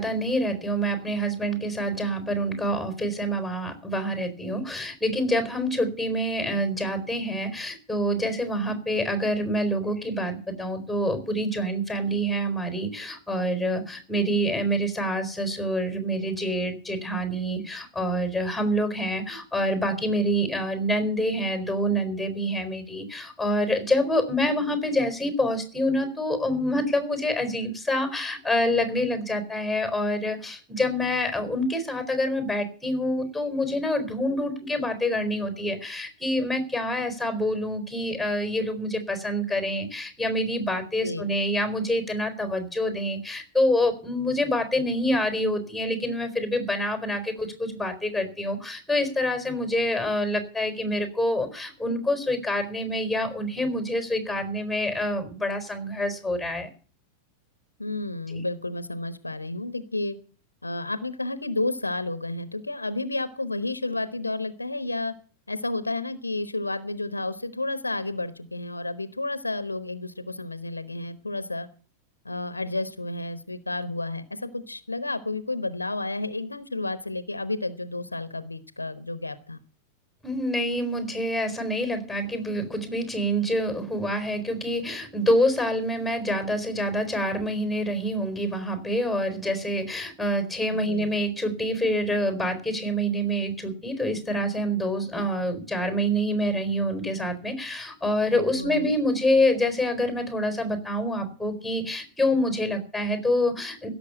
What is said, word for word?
नहीं रहती हूँ, मैं अपने हस्बैंड के साथ जहाँ पर उनका ऑफ़िस है मैं वहाँ वहाँ रहती हूँ। लेकिन जब हम छुट्टी में अ, जाते हैं तो जैसे वहाँ पे अगर मैं लोगों की बात बताऊँ तो पूरी जॉइंट फ़ैमिली है हमारी और मेरी अ, मेरे सास-ससुर, मेरे जेठ-जेठानी और हम लोग हैं और बाकी मेरी अ, ननदें हैं, दो ननदें भी हैं मेरी। और जब मैं वहाँ पे जैसे ही पहुँचती हूँ ना तो अ, मतलब मुझे अजीब-सा अ, लगने लग जाता है और जब मैं अ, उनके साथ अगर मैं बैठती हूँ तो मुझे ना ढूँढ-ढूँढ के बातें करनी होती है कि मैं क्या ऐसा बोलूँ कि अ, ये लोग मुझे पसंद करें या मेरी बातें जी। सुनें या मुझे इतना तवज्जो दें। तो अ, मुझे बातें नहीं आ रही होती हैं लेकिन मैं फिर भी बना-बना के कुछ-कुछ बातें करती हूँ। तो इस तरह से मुझे अ, लगता है कि मेरे को उनको स्वीकारने में या उन्हें मुझे स्वीकारने में अ, बड़ा संघर्ष हो रहा है। हुँ, जी। बिल्कुल मैं समझ पा रही हूँ। देखिए अ, आपने कहा कि दो साल हो गए हैं, तो क्या अभी भी आपको वही शुरुआती दौर लगता है या ऐसा होता है ना कि शुरुआत में जो था उससे थोड़ा-सा आगे बढ़ चुके हैं और अभी थोड़ा-सा लोग एक-दूसरे को समझने लगे हैं, थोड़ा-सा अ, एडजस्ट हुए हैं, स्वीकार हुआ है, ऐसा कुछ लगा आपको कि कोई बदलाव आया है एकदम शुरुआत से लेके अभी तक जो दो साल का बीच का जो गैप था? नहीं, मुझे ऐसा नहीं लगता कि ब कुछ भी चेंज हुआ है क्योंकि दो साल में मैं ज़्यादा से ज़्यादा चार महीने रही होंगी वहाँ पे और जैसे अ, छह महीने जी। में एक छुट्टी फिर बाद के छह महीने में एक छुट्टी, तो इस तरह से हम दो स अ, चार महीने ही मैं रही हूँ उनके साथ में। और उसमें हुँ, भी मुझे जैसे अगर मैं थोड़ा-सा बताऊँ आपको कि क्यों मुझे लगता है तो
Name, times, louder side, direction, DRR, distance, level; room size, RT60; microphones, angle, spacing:
voice 1, 0.0-56.7 58.3-58.4 80.2-103.9, equal, ahead, 7 dB, 4.3 m, -26 dB
voice 2, 57.8-60.1 60.6-65.1 65.5-71.7 72.2-79.6 90.7-91.1 98.5-98.9, left 2 dB, 80° left, 14 dB, 1.0 m, -31 dB
16.5 x 7.0 x 8.9 m, 0.40 s
figure-of-eight pair, 90°, 0 cm